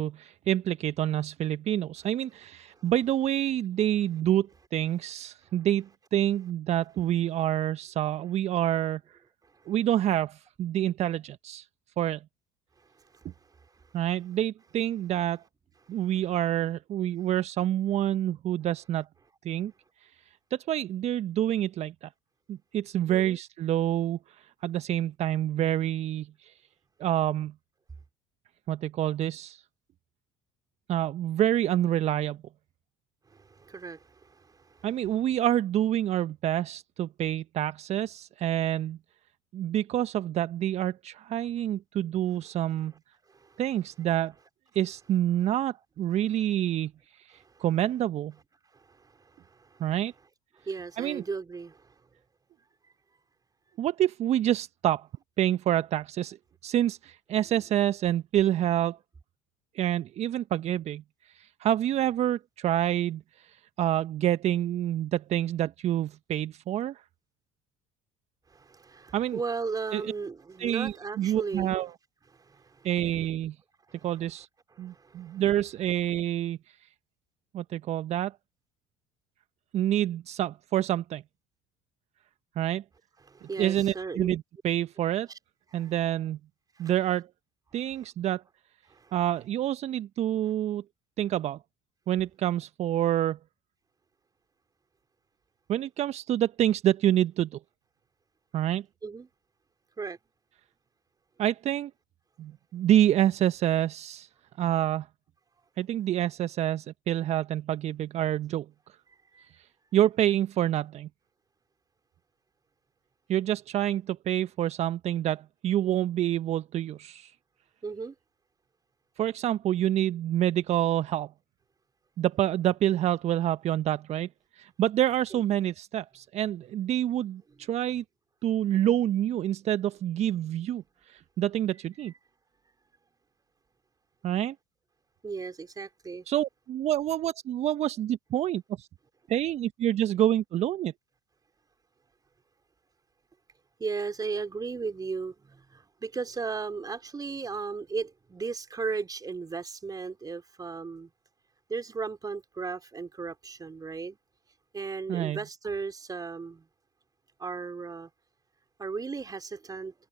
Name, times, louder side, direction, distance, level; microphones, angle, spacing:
voice 1, 0.0-9.2 9.7-11.7 12.0-12.2 13.9-15.4 15.9-19.1 19.4-19.7 20.0-20.1 20.5-22.1 22.5-26.5 27.0-27.5 28.7-29.6 30.9-32.4 34.8-39.0 39.5-42.9 43.6-44.3 44.7-48.3 49.8-50.1 51.0-51.2 53.8-55.1 55.4-56.4 56.6-59.0 59.7-67.0 69.1-69.4 69.9-70.0 70.6-71.9 72.8-73.5 74.0-74.5 74.8-76.8 77.5-78.3 79.7-81.2 82.6-82.8 83.6-85.3 85.7-86.4 86.8-87.3 87.7-88.4 89.1-90.8 91.2-91.6 92.1-93.4 95.7-97.6 98.5-98.8 101.4-101.9 102.4-104.3 104.6-105.1 105.8-108.7 109.6-109.7 109.9-111.1 113.3-117.3 119.2-121.3 122.2-128.0 128.4-132.1 134.2-134.5 136.3-138.9 139.3-140.9 155.1-155.4, right 12 dB, 50° right, 1.2 m, -27 dB
voice 2, 23.1-23.4 33.3-34.9 43.3-43.6 47.3-47.6 48.7-49.9 50.6-51.9 53.1-53.2 68.5-71.7 72.3-72.9 73.9-74.1 74.8-75.4 83.3-84.3 85.7-85.9 86.8-86.9 88.9-89.1 99.0-99.3 100.0-100.2 109.3-109.5 117.8-118.1 125.3-125.4 135.2-136.2 143.8-151.1 151.7-154.2 154.7-156.7 157.4-158.1 158.8-159.9, right 4 dB, 25° right, 4.4 m, -36 dB
hypercardioid pair, 60°, 14 cm